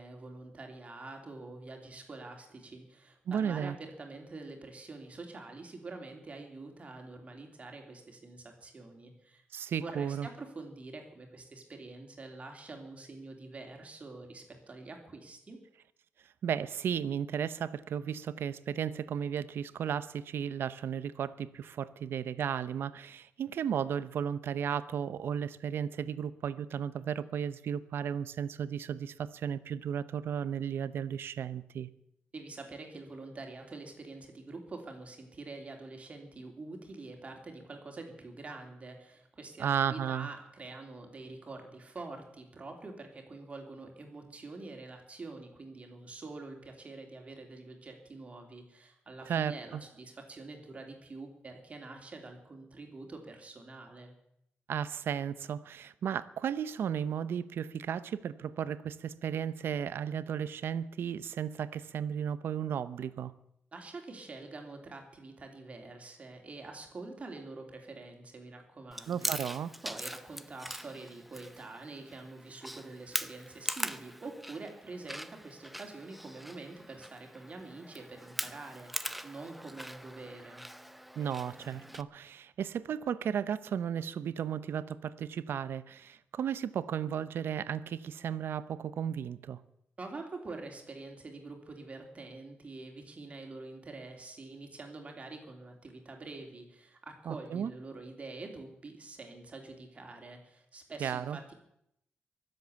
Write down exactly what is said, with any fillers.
volontariato o viaggi scolastici. Buona Parlare idea. apertamente delle pressioni sociali sicuramente aiuta a normalizzare queste sensazioni. Vorresti Sicuro. approfondire come queste esperienze lasciano un segno diverso rispetto agli acquisti? Beh, sì, mi interessa perché ho visto che esperienze come i viaggi scolastici lasciano i ricordi più forti dei regali, ma in che modo il volontariato o le esperienze di gruppo aiutano davvero poi a sviluppare un senso di soddisfazione più duraturo negli adolescenti? Devi sapere che il volontariato e le esperienze di gruppo fanno sentire gli adolescenti utili e parte di qualcosa di più grande. Queste Ah, attività creano dei ricordi forti proprio perché coinvolgono emozioni e relazioni, quindi non solo il piacere di avere degli oggetti nuovi. Alla fine la certo. soddisfazione dura di più perché nasce dal contributo personale. Ha senso. Ma quali sono i modi più efficaci per proporre queste esperienze agli adolescenti senza che sembrino poi un obbligo? Lascia che scelgano tra attività diverse e ascolta le loro preferenze, mi Lo raccomando. farò? Poi racconta storie di coetanei che hanno vissuto delle esperienze simili, oppure presenta queste occasioni come momenti per stare con gli amici e per imparare, non come un dovere. No, certo. E se poi qualche ragazzo non è subito motivato a partecipare, come si può coinvolgere anche chi sembra poco convinto? Prova a proporre esperienze di gruppo divertenti e vicine ai loro interessi, iniziando magari con attività brevi. Accogli Ottimo, le loro idee e dubbi senza giudicare. Spesso chiaro. infatti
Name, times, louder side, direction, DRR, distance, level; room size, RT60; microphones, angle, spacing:
voice 1, 0.0-9.4 9.7-15.6 32.3-54.1 63.7-69.6 69.8-80.6 90.0-101.5, right 3 dB, 35° right, 3 dB, 3.3 m, -46 dB
voice 2, 3.3-3.8 9.5-10.3 16.4-31.9 39.6-40.3 49.3-49.8 54.7-63.3 69.1-69.7 81.2-89.6 97.3-97.7 101.0-101.4, right 8 dB, 80° right, 15 dB, 0.8 m, -34 dB
Chewing mastication, 68.9-82.0, equal, 5° right, 0.6 m, -42 dB
23.5 x 7.9 x 7.1 m, 0.78 s
cardioid pair, 115°, 4 cm